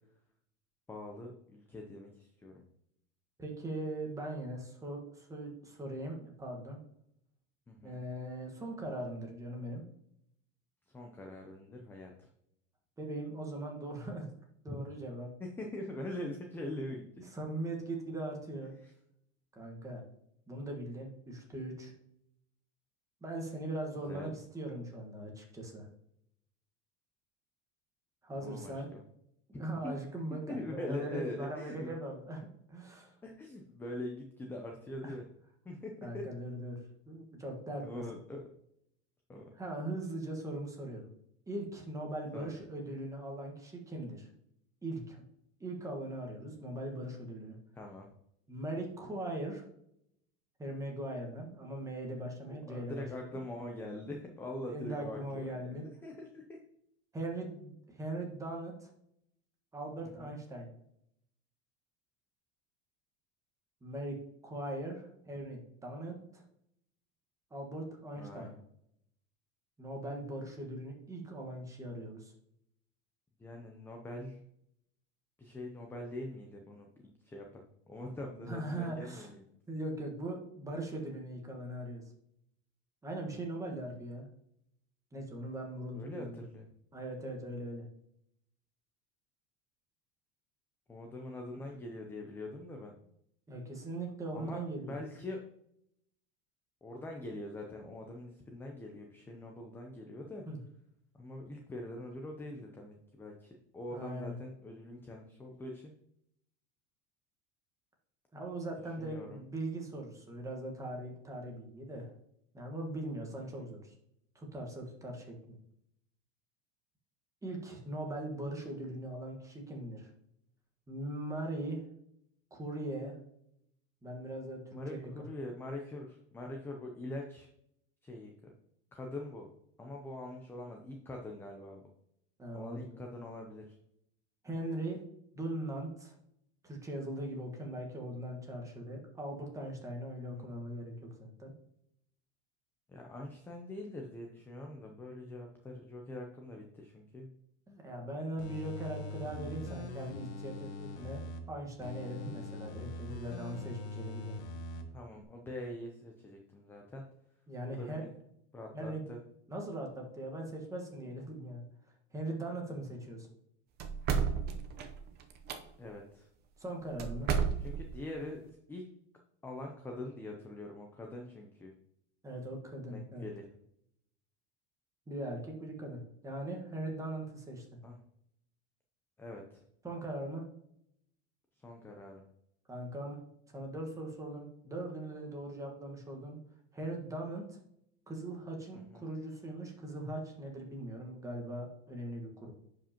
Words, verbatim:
pahalı ülke demek istiyorum. Peki ben yine so so- sorayım. E, Pardon. Hı hı. Ee, son kararımdır canım benim. Son kararındır hayat. Bebeğim o zaman doğru doğru cevap. Böyle de söylemek ki. Samimiyet gitgide artıyor. Kanka bunu da bildin. Üçte üç. Ben seni biraz zorlamak Güzel. istiyorum şu anda açıkçası. Tamam Hazırsan aşkım. aşkım mı kanka? Böyle Öyle e, bana böyle deme ama. böyle gitgide artıyor değil mi? Kanka dur dur. Çok da Tamam, artmasın. tamam, tamam. Hemen hızlıca sorumu soruyorum. İlk Nobel Sor Barış bakayım. Ödülünü alan kişi kimdir? İlk. İlk alanı arıyoruz. Nobel Barış Ödülünü. Tamam. Marie Curie. Harry Maguire'dan ama M ile başlamayan C O- ile Direkt başlayan. aklıma o geldi. Vallahi Benim de direkt o aklıma o aklıma geldi. geldi. Henry, Henry Dunant, Hı Albert hı. Einstein. Marie Curie, Henry Dunant, Albert Einstein. Aa, Nobel Barış Ödülünü ilk alan kişiyi arıyoruz. yani Nobel bir şey Nobel değil miydi bunu ilk şey yapan? O adamdan aklına gelmiyor muydu? Yok yok, bu Barış Ödülünü ilk alanı arıyoruz. Aynen, bir şey Nobel harbi ya. Neyse, onu ben Öyle unutuyorum. hatırlıyorum. Evet evet, öyle öyle. O adamın adından geliyor diye biliyordum da ben. Ya kesinlikle Ama ondan geliyor. belki oradan geliyor zaten. O adamın isminden geliyor. Bir şey Nobel'dan geliyor da. Hı, Ama ilk verilen ödül o değildi demek ki. Belki o adam aynen. zaten ödülün kendisi olduğu için Ama o zaten direkt düşünüyorum. bilgi sorusu. Biraz da tarih tarih bilgi de. Yani bunu bilmiyorsan çok zor. Tutarsa tutar şekli. İlk Nobel Barış Ödülünü alan kişi kimdir? Marie Curie. Ben biraz da Marie Türkçe kötü. Curie, Marie Curie, Marie Curie bu ilaç şeyi. Kadın bu. Ama bu almış olamaz. İlk kadın galiba bu. Ha, Olan ilk olabilir. kadın olabilir. Henry Dunant. Türkçe yazıldığı gibi okuyorum. Belki ondan çağrışır. Albert Einstein'ı öyle Hı hı. okumama gerek yok zaten. Ya Einstein değildir diye düşünüyorum da böyle cevaplar Joker hakkım da bitti çünkü. Ya ben bir joker hakkı daha vereyim sana. Kendi ihtiyat etme. Einstein'ı eledim mesela. Direkt zaten onu seçmiş edebilirim. Tamam, o D'yi seçecektim zaten. Yani O da Hen beni Henry rahatlattı. nasıl rahatlattı ya? Ben seçmezsin diye eledim ya. Henry Dunant'ı mı seçiyorsun? Evet. Son kararın mı? Çünkü diğeri ilk alan kadın diye hatırlıyorum. O kadın çünkü. Evet, o kadın. Evet. McVeigh. Biri erkek, biri kadın. Yani Henry Dunant'ı seçtin. Ah, evet. Son karar mı? Son kararım. Kankam, sana dört soru sordum. Dördünü de doğru cevaplamış oldun. Henry Dunant Kızıl Hı Haç'ın hı. kurucusuymuş. Kızıl Haç nedir bilmiyorum. Galiba önemli bir kurum.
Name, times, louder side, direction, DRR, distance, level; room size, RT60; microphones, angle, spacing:
voice 1, 0.9-2.6 7.7-8.0 10.9-12.3 14.7-14.8 15.4-17.2 18.8-18.9 24.1-24.4 28.4-29.0 29.5-29.9 30.3-31.9 33.2-35.2 35.6-36.2 37.8-38.4 39.3-39.5 42.3-42.5 47.7-48.1 52.5-55.5 56.0-56.6 60.2-60.3 68.2-68.5 73.4-74.4 75.4-79.5 85.9-86.7 90.9-92.9 94.3-95.4 96.8-100.4 101.1-105.9 109.0-109.4 113.4-113.7 124.7-127.5 128.0-128.5 128.9-129.5 129.8-131.8 132.5-133.8 140.3-140.5 142.9-147.3 149.3-150.5 154.9-157.1 157.7-158.1 158.5-159.2 165.8-166.3 167.6-168.8 169.4-171.7 172.9-173.5 177.8-178.0 179.2-179.6 181.6-182.2 188.7-189.0, left 1 dB, 5° left, 2 dB, 0.5 m, -43 dB
voice 2, 3.4-6.8 7.8-9.8 13.0-14.3 14.6-15.3 17.3-18.7 19.6-20.0 20.5-21.9 23.2-25.9 28.2-28.9 29.5-33.1 35.0-35.1 36.0-36.8 37.1-38.0 39.5-41.1 41.5-44.3 44.8-45.2 45.6-47.6 48.5-49.6 50.6-53.0 54.7-55.8 57.1-58.9 59.7-60.7 63.8-66.4 67.5-68.5 69.8-72.3 78.4-79.3 79.7-82.0 83.0-84.3 85.1-86.4 86.9-87.8 93.5-95.0 100.5-100.6 103.9-104.3 108.3-112.1 112.5-113.9 114.3-115.6 117.4-120.1 120.9-121.8 122.5-123.2 124.0-125.0 132.4-132.8 134.4-135.0 135.3-136.1 136.6-140.9 141.2-141.5 147.7-151.2 151.5-154.4 157.5-158.0 158.7-159.1 159.5-161.6 162.1-163.3 166.6-167.3 172.2-173.3 175.1-177.6 179.8-180.4 182.7-183.2 183.5-186.4 186.7-187.6 188.1-192.5, right 1 dB, 10° right, 1 dB, 1.4 m, -40 dB
sound 1, 148.4-151.4 151.8-154.8 155.2-155.3, left 2 dB, 80° left, 1.5 m, -42 dB
sound 2, 163.8-165.6 167.0-168.0, right 6 dB, 30° right, 0.7 m, -32 dB
10.5 x 5.1 x 2.9 m, 0.74 s
supercardioid pair, 155°, 33 cm